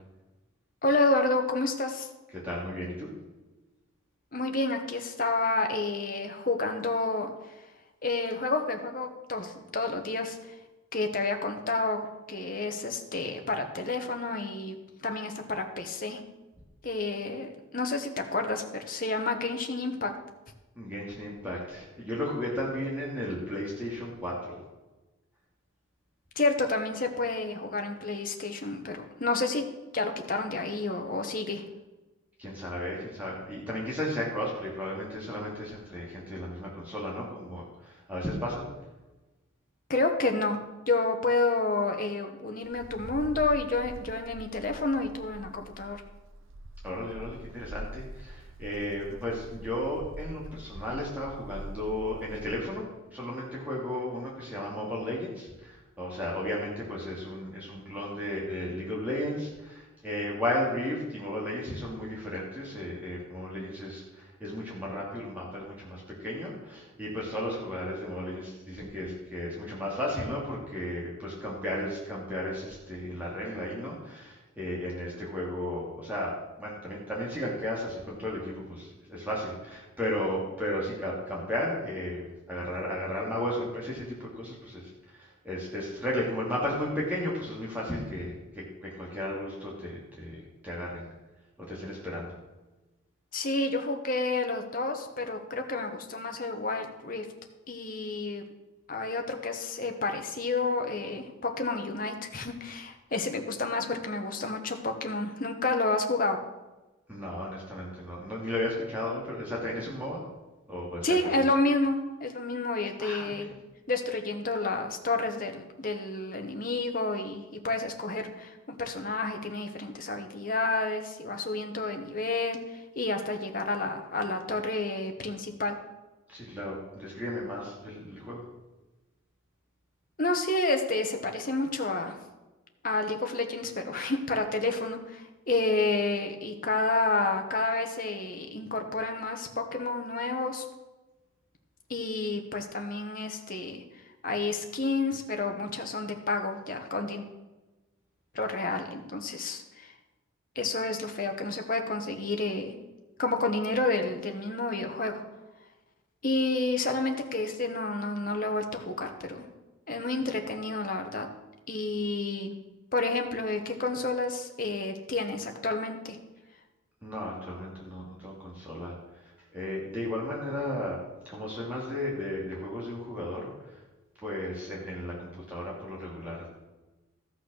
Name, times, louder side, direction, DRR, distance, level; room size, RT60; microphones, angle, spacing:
voice 1, 0.8-2.1 4.3-7.3 8.0-10.4 10.9-16.2 16.8-20.1 26.4-29.6 29.9-31.6 39.9-40.6 40.9-46.0 93.3-97.3 97.7-98.4 98.9-106.4 111.0-113.5 113.9-125.8 130.2-132.2 132.8-140.6 141.9-143.8 144.2-147.2 148.3-149.9 150.5-152.8 153.2-155.2 156.2-159.5 159.9-161.3 161.7-162.5 162.9-166.2, left 3 dB, 40° left, 5 dB, 1.2 m, -30 dB
voice 2, 2.3-3.1 20.8-24.6 32.4-38.6 46.8-52.8 53.1-76.3 76.6-91.1 91.7-92.3 107.1-110.2 110.7-111.2 113.0-113.3 126.3-128.4 167.0-168.9 169.5-171.0 171.3-173.8 174.2-176.4, left 1 dB, 10° right, -5 dB, 2.4 m, -34 dB
Wind, 42.6-52.6, right 1 dB, 80° right, 0.8 m, -44 dB
14.0 x 6.0 x 6.2 m, 1.1 s
head